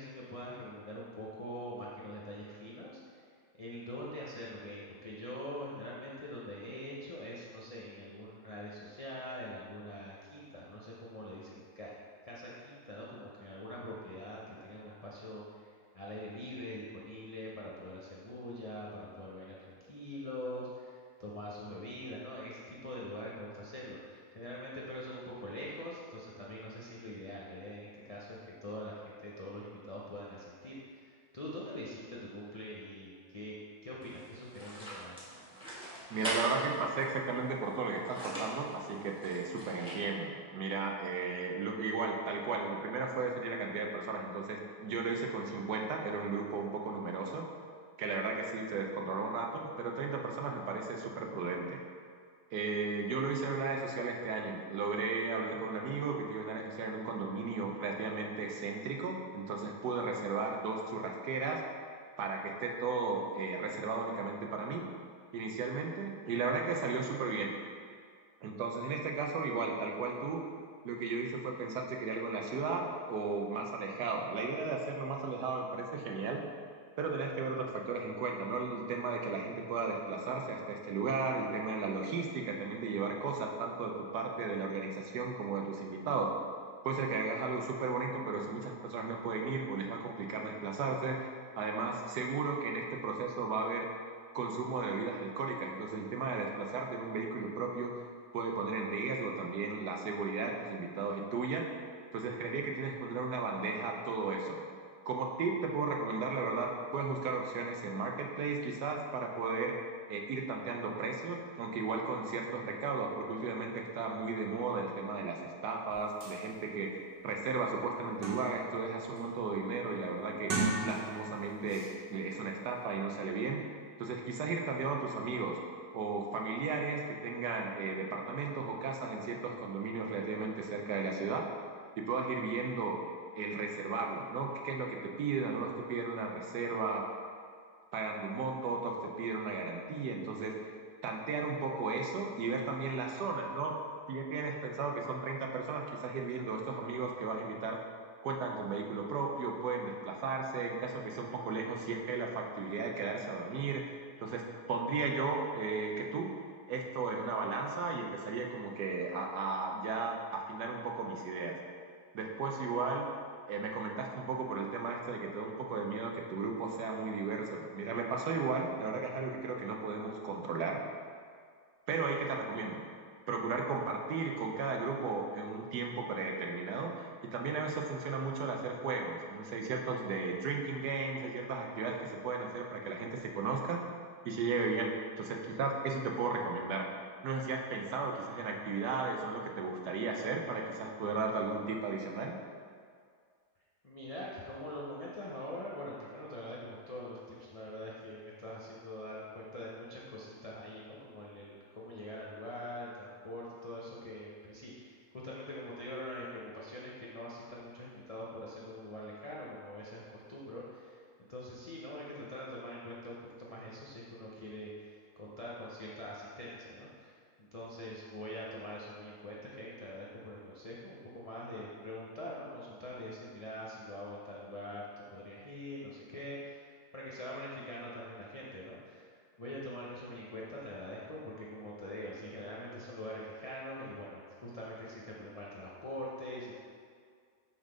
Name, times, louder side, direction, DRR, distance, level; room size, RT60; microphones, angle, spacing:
voice 1, 0.0-3.3 3.6-11.9 12.2-15.7 15.9-33.5 33.8-35.3 193.8-211.0 211.3-236.6, left 1 dB, 65° left, -6 dB, 0.3 m, -44 dB
sound 1, 34.0-40.0, right 1 dB, 5° right, 1.1 m, -43 dB
voice 2, 36.1-47.5 48.0-51.8 52.5-61.6 62.2-64.9 65.3-67.6 68.4-70.4 70.8-76.4 77.0-86.3 86.8-91.3 91.6-93.9 94.3-97.9 98.3-101.7 102.1-104.6 105.1-109.7 110.1-120.5 120.8-123.6 124.0-125.6 125.9-131.5 132.0-133.0 133.4-137.0 137.9-140.7 141.0-143.8 144.1-147.8 148.2-153.8 154.2-154.4 154.7-156.3 156.7-161.6 162.1-163.1 163.5-170.8 171.9-172.8 173.3-183.8 184.2-186.9 187.2-192.3, right 4 dB, 75° right, 2 dB, 1.3 m, -35 dB
sound 2, 115.9-116.0 116.2-116.4 116.9-117.0 117.4-118.8 119.2-119.5 120.3-121.3 121.7-121.9, right 2 dB, 90° right, 1.7 m, -36 dB
6.3 x 3.8 x 5.0 m, 2.1 s
omnidirectional pair, 1.8 m